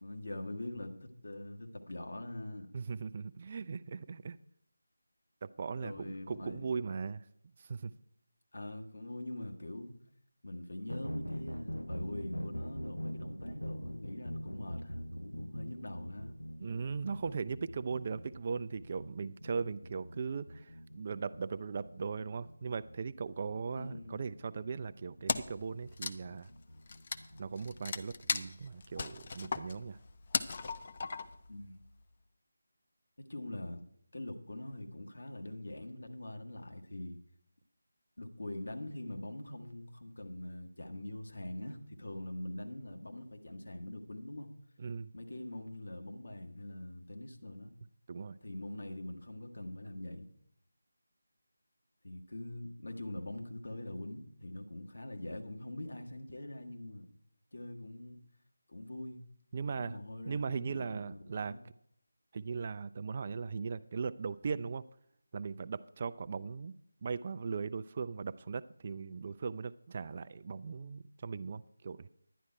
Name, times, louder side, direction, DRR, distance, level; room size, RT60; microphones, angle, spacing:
voice 1, 0.0-2.7 5.8-6.7 8.5-9.9 10.4-16.4 23.7-24.2 31.5-31.8 33.2-33.8 34.1-37.2 38.2-44.5 45.1-47.7 48.4-50.3 52.0-57.1 57.5-58.2 58.7-59.2 59.7-61.6, left 1 dB, 60° left, 4 dB, 1.6 m, -43 dB
voice 2, 2.7-4.4 5.4-7.2 7.6-7.9 16.6-26.5 27.4-30.0 44.8-45.1 48.1-48.4 59.5-60.0 60.2-61.6 62.3-64.8 65.3-66.8 67.0-72.1, right 5 dB, 30° right, 14 dB, 0.3 m, -38 dB
sound 1, 10.9-27.9, equal, 90° left, 0.6 m, -44 dB
Wood, 25.3-25.6 25.9-31.5, left 4 dB, 35° left, 0.6 m, -37 dB
11.0 x 10.0 x 4.6 m, 0.71 s
figure-of-eight pair, 160°, 0 cm